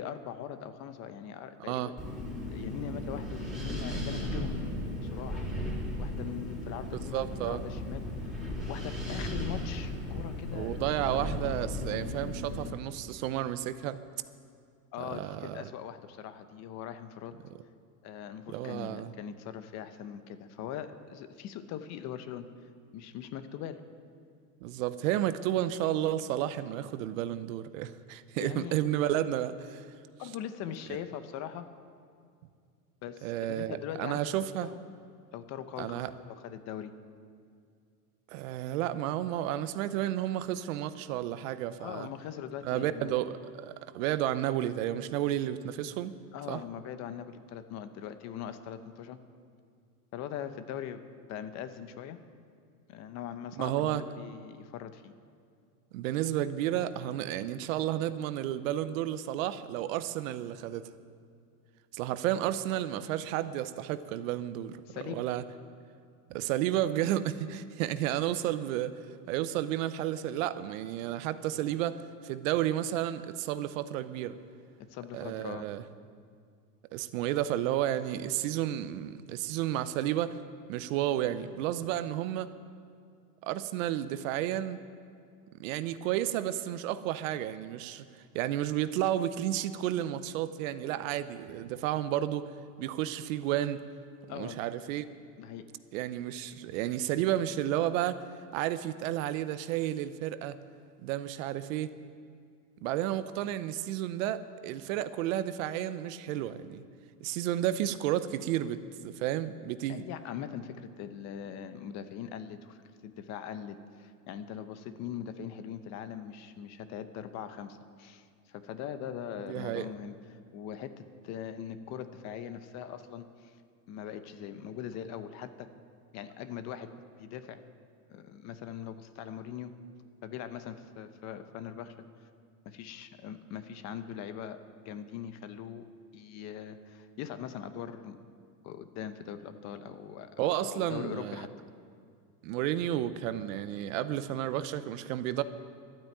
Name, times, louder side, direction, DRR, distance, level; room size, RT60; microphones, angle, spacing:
voice 1, 0.0-1.9 2.5-4.7 5.0-5.5 6.0-8.0 8.7-10.8 14.9-17.4 18.0-22.5 22.9-23.8 28.4-28.7 30.2-31.7 33.0-34.2 34.6-34.8 35.3-36.9 41.8-43.2 46.3-49.2 50.1-51.0 51.3-52.2 52.9-55.1 64.9-65.2 74.9-75.7 94.3-94.6 95.4-95.7 109.9-120.2 120.5-120.9 121.2-123.5 123.9-125.7 126.1-126.9 127.2-127.6 128.1-129.7 130.2-131.9 132.7-134.6 134.8-135.8 136.1-138.2 138.6-141.5, left 9 dB, 35° left, 11 dB, 0.8 m, -41 dB
Wind, 2.0-12.7, left 1 dB, ahead, 3.3 m, -36 dB
voice 2, 7.1-7.6 10.5-14.0 15.0-15.7 18.5-19.1 24.6-29.9 33.2-34.7 35.8-36.1 38.3-42.1 42.6-46.2 46.5-46.6 53.6-54.0 55.9-60.9 61.9-65.4 66.3-69.0 69.3-74.4 75.1-75.8 76.9-80.4 80.7-82.5 83.4-84.8 85.6-88.0 88.3-92.5 92.8-93.8 94.3-95.1 95.9-98.2 98.5-100.6 101.0-101.9 102.8-106.8 107.2-110.0 119.5-119.9 140.4-141.5 142.4-145.4, right 12 dB, 55° right, 13 dB, 0.8 m, -32 dB
12.0 x 8.8 x 9.2 m, 2.2 s
supercardioid pair, 135°, 47 cm